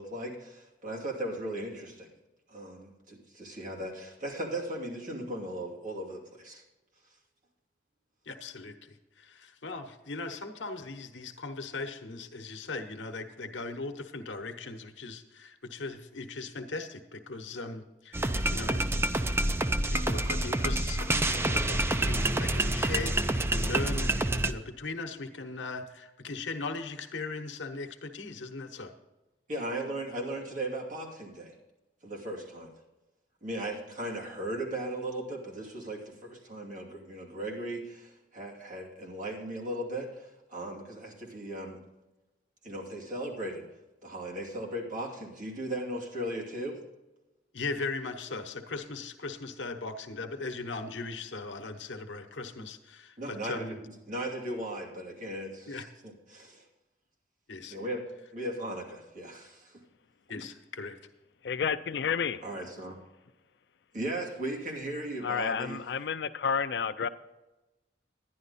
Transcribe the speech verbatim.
like, but I thought that was really interesting um, to, to see how that, that's how, that's what I mean, the shroom is going all, all over the place. Absolutely. Well, you know, sometimes these these conversations, as you say, you know, they, they go in all different directions, which is which is, which is fantastic because, um, you know, between us, we can uh, we can share knowledge, experience, and expertise, isn't that so? Yeah, I learned I learned today about Boxing Day for the first time. I mean, I kind of heard about it a little bit, but this was like the first time. You know, you know, Gregory had, had enlightened me a little bit um, because I asked if he, um, you know, if they celebrated the holiday. They celebrate Boxing. Do you do that in Australia too? Yeah, very much so. So Christmas, Christmas Day, Boxing Day. But as you know, I'm Jewish, so I don't celebrate Christmas. No, but, neither, um, neither do I. But again, it's yeah. yes, yeah, we have we have Hanukkah. Yeah. Yes, correct. Hey guys, can you hear me? All right, so yes, we can hear you. All right, I'm I'm in the car now.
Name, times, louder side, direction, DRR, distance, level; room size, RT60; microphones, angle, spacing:
voice 1, 0.0-2.1 2.5-6.6 29.5-31.5 32.0-32.7 33.4-41.8 42.6-43.6 44.0-46.8 53.2-56.6 57.7-58.0 58.3-59.8 62.4-63.0 63.9-65.8, right 1 dB, 45° right, -2 dB, 2.5 m, -37 dB
voice 2, 8.3-18.9 19.9-28.9 47.5-53.8 55.7-55.8 57.5-57.8 60.3-61.0, left 3 dB, 85° left, 6 dB, 1.0 m, -39 dB
sound 1, 18.1-24.5, right 1 dB, 15° right, 0.4 m, -28 dB
voice 3, 61.4-62.4 65.2-67.1, left 6 dB, 65° left, 13 dB, 0.4 m, -30 dB
11.0 x 10.5 x 4.1 m, 1.0 s
head